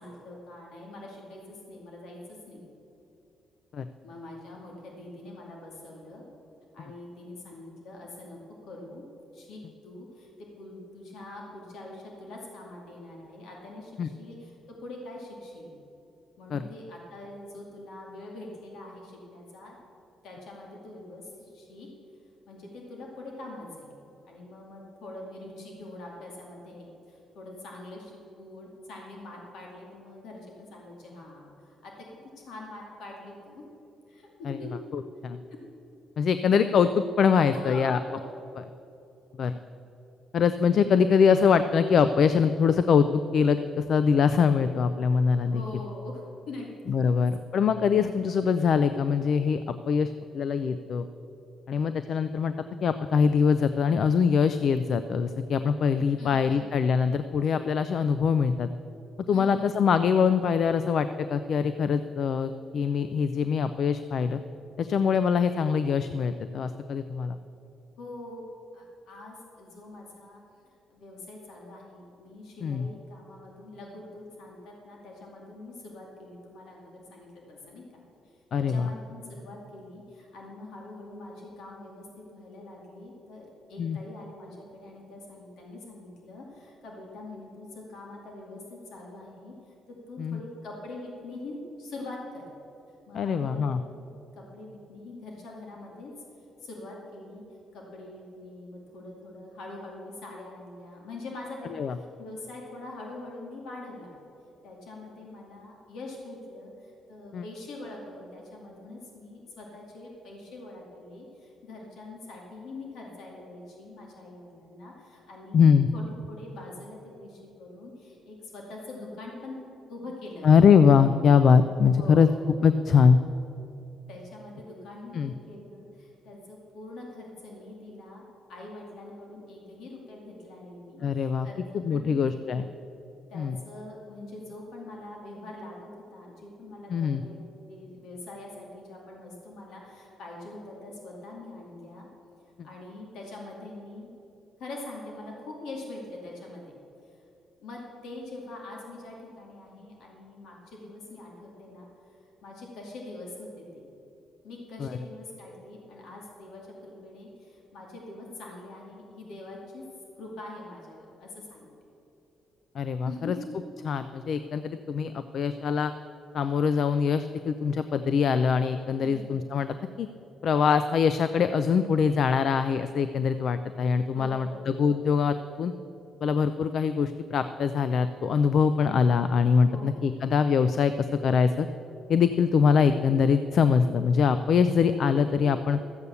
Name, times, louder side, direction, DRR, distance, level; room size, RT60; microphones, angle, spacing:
voice 1, 0.0-2.6 4.0-6.3 6.7-9.0 9.3-10.3 10.6-14.5 14.8-15.7 16.4-19.8 20.2-21.9 22.5-23.9 24.2-32.1 32.4-33.7 34.1-34.8 35.5-35.6 37.5-37.9 40.7-41.0 45.4-46.7 47.0-47.2 56.2-56.7 59.3-59.7 68.0-68.4 68.7-89.5 89.9-92.4 93.1-93.6 94.0-94.1 94.4-96.1 96.6-97.4 97.7-104.1 104.6-119.6 119.9-120.6 122.0-122.3 124.1-131.6 131.9-132.6 133.3-142.1 142.6-144.1 144.6-146.7 147.0-147.2 147.6-153.8 154.4-159.8 160.2-161.7 163.0-163.3 169.0-169.4 174.1-174.7 179.7-180.0, left 2 dB, 80° left, -1 dB, 2.3 m, -44 dB
voice 2, 34.9-35.4 36.2-38.0 39.4-39.6 40.3-45.6 46.9-51.1 51.7-58.7 59.3-64.4 64.8-67.4 72.6-72.9 78.5-78.9 83.8-84.0 90.2-90.4 93.1-93.8 101.8-102.0 107.3-107.4 115.5-115.9 120.4-122.3 122.6-123.2 125.1-125.3 131.0-131.5 131.8-132.7 133.3-133.6 136.9-137.2 154.8-154.9 162.7-163.3 163.8-165.9 166.3-170.1 170.4-175.7 176.2-181.7 182.1-185.8, left 6 dB, 60° left, 11 dB, 0.4 m, -23 dB
13.5 x 8.1 x 7.0 m, 2.8 s
cardioid pair, 90°, 0 cm